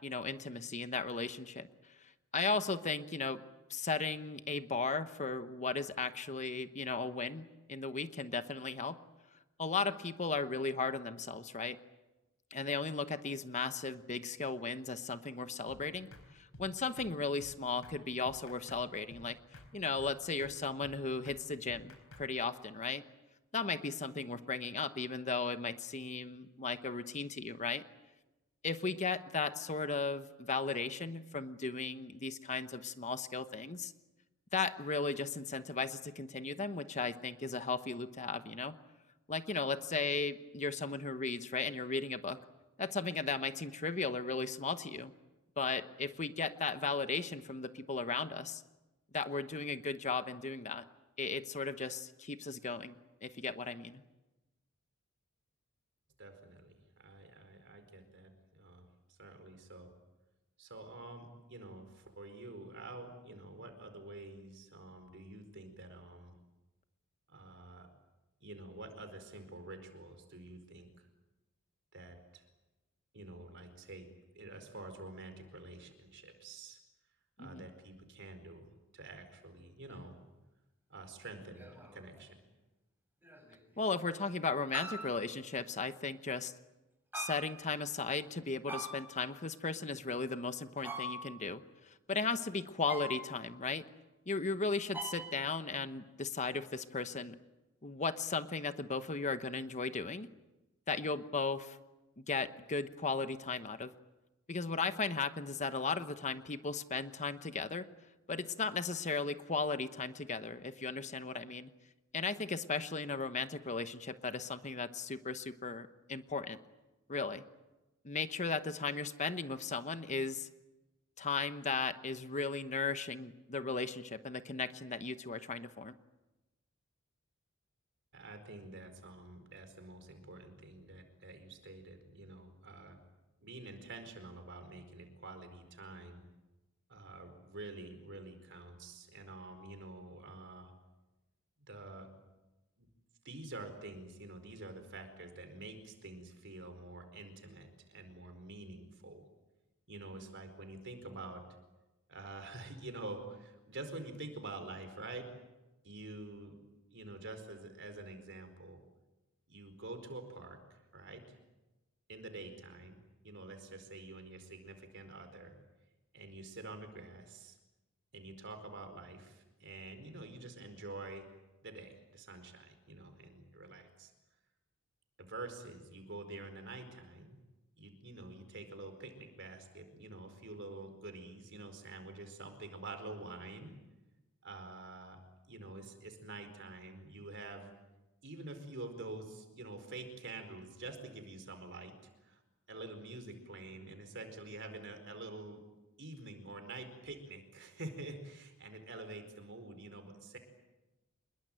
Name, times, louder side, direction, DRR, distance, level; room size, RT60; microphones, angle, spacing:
voice 1, 0.0-1.7 2.3-3.4 3.7-9.0 9.6-11.8 12.5-16.1 16.3-19.4 19.7-23.0 23.5-27.8 28.6-33.9 34.5-38.8 39.3-42.4 42.8-45.1 45.6-48.6 49.1-50.8 51.2-52.9 53.2-54.0 77.4-77.6 83.8-86.5 87.1-91.6 92.1-93.8 94.3-97.3 97.8-100.3 100.9-101.8 102.3-103.9 104.5-107.8 108.3-111.7 112.1-116.6 117.1-117.4 118.0-120.5 121.2-125.9, left 4 dB, 35° left, 11 dB, 1.1 m, -36 dB
sound 1, 15.7-15.8 16.1-16.3 16.5-16.7 17.0-17.1 17.4-17.5 17.8-18.0 18.2-18.8 19.1-19.3 19.5-19.7 20.0-20.1 20.4-20.5 20.8-21.0 21.2-21.4 21.7-22.3, left 1 dB, 70° left, 4.5 m, -52 dB
voice 2, 56.2-59.9 60.6-66.4 67.3-67.9 68.4-70.9 71.9-72.4 73.1-74.1 74.3-76.8 77.4-80.2 80.9-82.4 128.1-133.0 133.4-136.2 136.9-140.7 141.6-142.1 142.8-142.9 143.2-149.3 149.9-151.4 152.1-155.3 155.8-156.6 156.9-158.8 159.5-161.3 162.1-165.5 166.1-167.6 168.1-171.3 171.6-174.1 175.2-177.4 177.8-183.7 184.4-185.2 185.5-187.7 188.2-192.4 192.7-195.6 196.0-200.4, right 2 dB, 60° right, 8 dB, 4.8 m, -48 dB
sound 2, 79.9-80.0 81.5-82.2 83.2-83.9 84.7-85.2 87.1-87.7 88.7-89.3 90.8-91.5 92.9-93.6 94.9-95.5, right 1 dB, 10° right, 6.2 m, -43 dB
27.0 x 22.0 x 9.1 m, 1.0 s
head